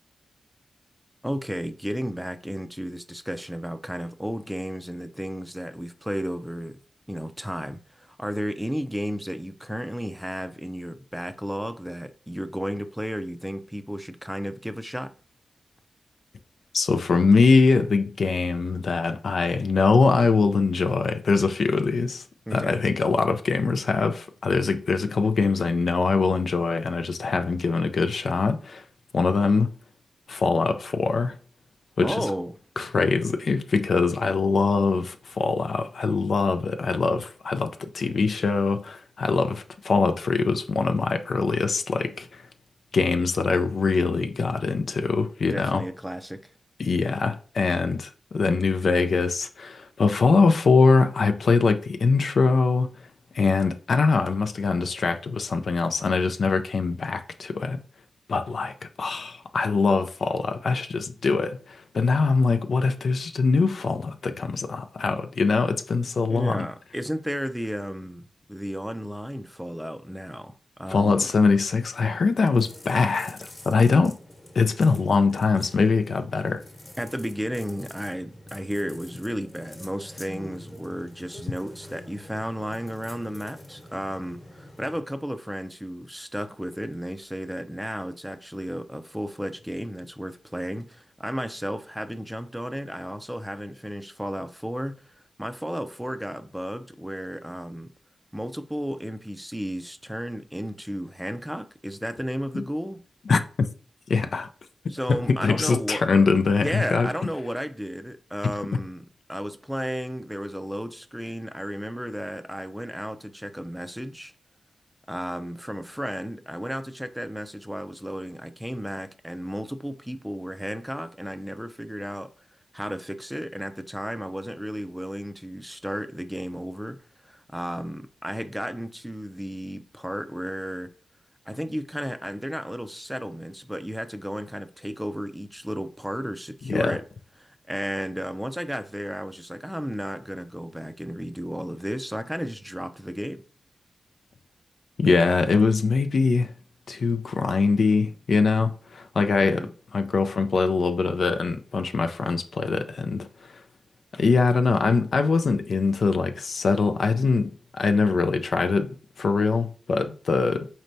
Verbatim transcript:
Okay, getting back into this discussion about kind of old games and the things that we've played over, you know, time. Are there any games that you currently have in your backlog that you're going to play or you think people should kind of give a shot? So for me, the game that I know I will enjoy, there's a few of these that I Okay. think a lot of gamers have. Uh, There's a there's a couple games I know I will enjoy and I just haven't given a good shot. One of them, Fallout four, which is Oh, crazy because I love Fallout. I love it. I love I loved the T V show. I loved Fallout three was one of my earliest like games that I really got into, you definitely know. a classic. Yeah, and then New Vegas. But Fallout four, I played like the intro, and I don't know, I must have gotten distracted with something else, and I just never came back to it. But like, oh, I love Fallout. I should just do it. But now I'm like, what if there's just a new Fallout that comes o- out? You know, it's been so long. Yeah. Isn't there the um the online Fallout now? Fallout Um, seventy-six, I heard that was bad, but I don't, it's been a long time, so maybe it got better. At the beginning, I I hear it was really bad. Most things were just notes that you found lying around the maps. Um, but I have a couple of friends who stuck with it, and they say that now it's actually a, a full-fledged game that's worth playing. I myself haven't jumped on it. I also haven't finished Fallout four. My Fallout four got bugged where um, multiple N P Cs turned into Hancock. Is that the name of the ghoul? Yeah. So I They don't know just what, turned into yeah, I Hancock. don't know what I did. Um, I was playing, there was a load screen. I remember that I went out to check a message um, from a friend. I went out to check that message while I was loading. I came back and multiple people were Hancock, and I never figured out how to fix it. And at the time, I wasn't really willing to start the game over. Um, I had gotten to the part where I think you kind of, and they're not little settlements, but you had to go and kind of take over each little part or secure Yeah. it. And um, once I got there, I was just like, I'm not gonna go back and redo all of this. So I kind of just dropped the game. Yeah, it was maybe too grindy, you know? Like I my girlfriend played a little bit of it and a bunch of my friends played it and yeah, I don't know. I'm I wasn't into like settle. I didn't I never really tried it for real, but the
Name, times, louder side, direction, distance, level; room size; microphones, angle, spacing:
voice 1, 1.2-6.8 7.1-15.1 22.5-22.8 32.0-32.6 45.5-46.5 66.3-71.3 77.0-97.9 98.3-103.0 104.9-106.0 106.6-109.0 109.3-114.3 115.1-122.3 122.7-130.9 131.5-137.0 137.4-143.4 149.4-149.7, equal, 5° right, 0.5 m, -33 dB
voice 2, 16.7-22.2 22.5-28.8 29.1-29.7 30.3-31.4 32.0-32.2 32.8-42.4 42.9-45.8 46.8-52.9 53.3-57.8 58.3-66.7 70.9-74.2 74.5-76.6 102.5-102.6 103.3-103.7 104.1-104.5 105.1-107.1 136.7-137.0 145.0-146.5 146.9-153.5 154.1-160.7, left 4 dB, 70° left, 0.4 m, -23 dB
sound 1, 72.5-85.0, left 1 dB, 30° left, 1.1 m, -46 dB
4.2 x 3.2 x 2.6 m
cardioid pair, 75°, 0 cm